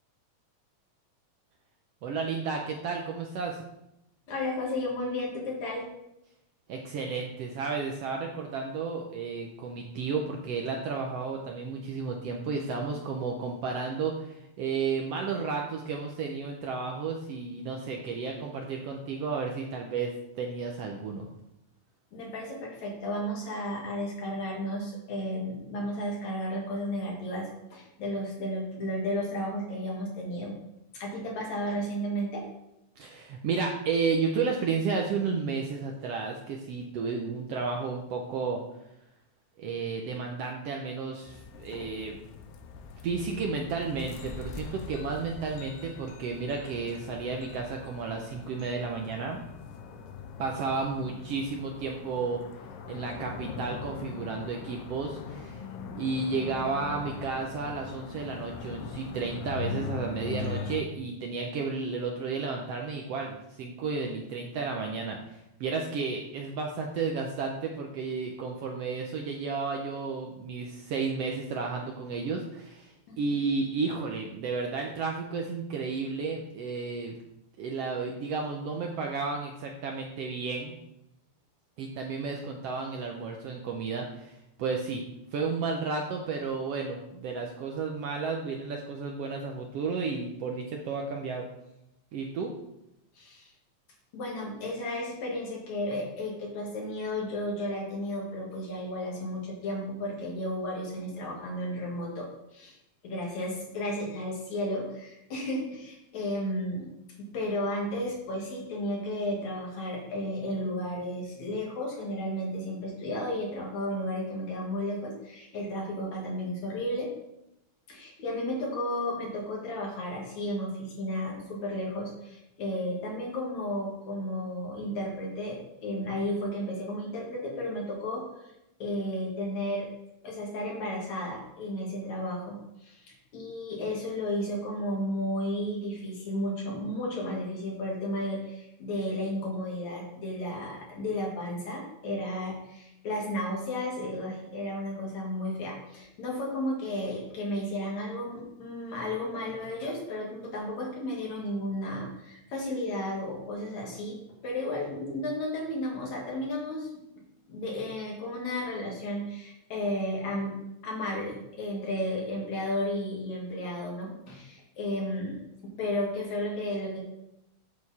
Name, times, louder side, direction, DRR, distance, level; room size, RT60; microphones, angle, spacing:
voice 1, 2.0-3.6 6.7-21.3 33.0-38.6 39.6-42.2 43.0-49.6 50.4-52.4 52.9-55.6 55.9-77.2 77.6-80.7 81.8-85.0 85.3-91.5 92.1-92.5, right 4 dB, 70° right, 1 dB, 1.6 m, -32 dB
voice 2, 4.3-5.8 22.1-30.6 30.9-32.4 73.1-73.2 93.2-93.5 94.1-102.3 102.5-102.8 103.0-106.9 107.2-117.1 117.9-128.2 128.8-129.9 130.2-157.0 157.5-160.6 160.8-167.0, left 1 dB, 65° left, -2 dB, 3.2 m, -33 dB
sound 1, 41.2-60.8, left 6 dB, 85° left, 2.2 m, -41 dB
8.4 x 6.9 x 4.2 m, 0.85 s
omnidirectional pair, 3.5 m